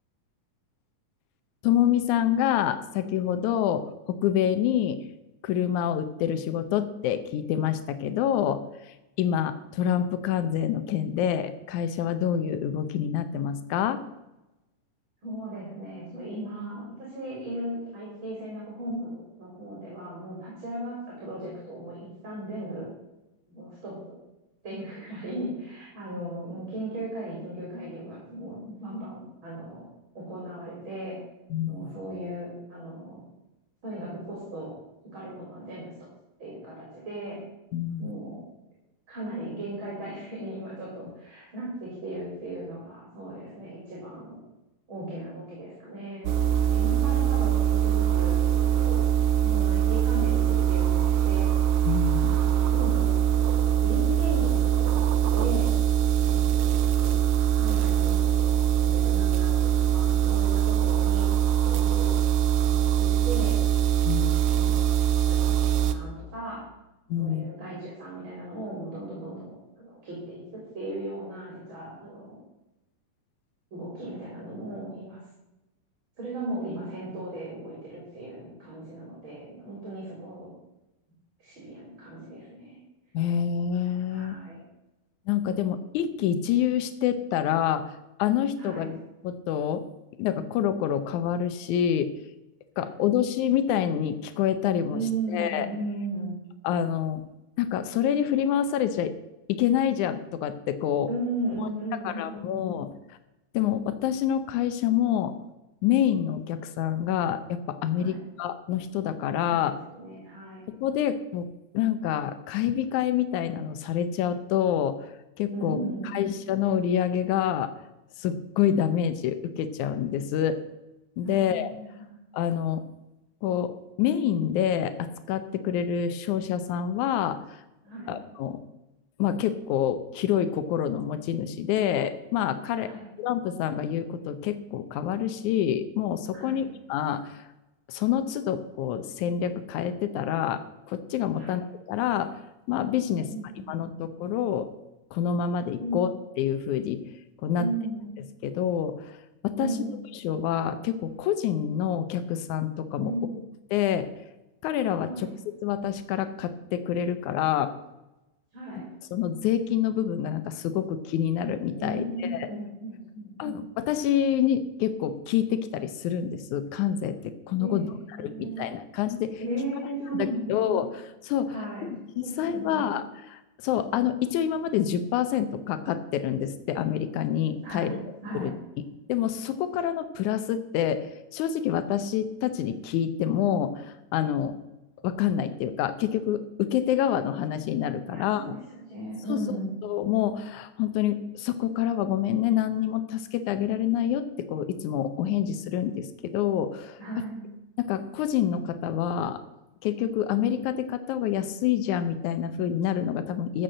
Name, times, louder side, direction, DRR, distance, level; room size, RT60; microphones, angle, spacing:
voice 1, 1.6-5.0 5.4-14.0 31.5-31.9 37.7-38.1 51.8-52.4 64.0-64.3 67.1-67.5 83.1-84.4 85.3-87.9 88.2-89.0 89.2-89.9 90.2-92.2 92.8-95.0 95.3-95.7 96.6-97.2 97.6-99.2 99.5-101.1 101.6-101.7 102.0-103.2 103.5-105.4 105.8-109.8 110.7-111.5 111.7-115.0 115.4-115.8 116.1-117.7 118.2-120.6 121.2-121.8 122.3-122.8 123.4-127.6 128.1-128.6 129.2-132.9 133.2-137.4 137.9-140.6 140.9-142.4 142.7-143.2 143.7-144.7 145.1-147.0 147.4-147.7 148.4-149.2 149.4-149.7 150.2-153.1 153.7-154.1 154.6-155.3 155.6-157.8 159.1-162.0 162.3-162.5 163.4-167.9 168.2-169.4 170.1-170.9 171.2-171.5 171.8-177.9 178.3-178.5 179.1-184.6 185.0-188.5 189.3-189.4 189.8-197.0 197.8-199.4 199.8-203.6, left 10 dB, 85° left, 10 dB, 2.2 m, -27 dB
voice 2, 15.2-22.0 22.2-22.9 23.5-24.2 24.6-29.9 30.1-31.2 31.7-33.2 33.8-34.8 35.1-35.9 36.4-37.4 38.0-38.4 39.1-44.4 44.9-49.0 49.4-51.5 52.3-54.9 55.3-55.7 56.2-57.2 57.5-61.4 61.6-62.2 62.5-63.6 64.1-64.9 65.3-66.6 67.2-72.4 73.7-75.2 76.2-80.5 81.4-82.8 84.1-84.6 88.6-88.8 94.9-96.3 101.1-102.6 107.9-108.2 109.5-110.6 115.5-116.3 121.2-122.1 127.8-128.1 132.8-133.0 136.3-136.6 141.3-141.5 143.1-143.9 145.8-146.0 147.6-148.0 149.5-149.9 153.0-153.3 155.0-155.3 158.5-158.8 161.8-163.6 167.6-168.6 169.4-170.9 171.5-171.9 172.2-172.8 177.6-177.9 178.2-178.5 188.1-189.7 197.0-197.4, right 1 dB, 40° right, -4 dB, 4.3 m, -36 dB
sound 1, 46.2-65.9, right 10 dB, 80° right, 1.1 m, -23 dB
14.0 x 6.0 x 7.7 m, 0.96 s
omnidirectional pair, 3.4 m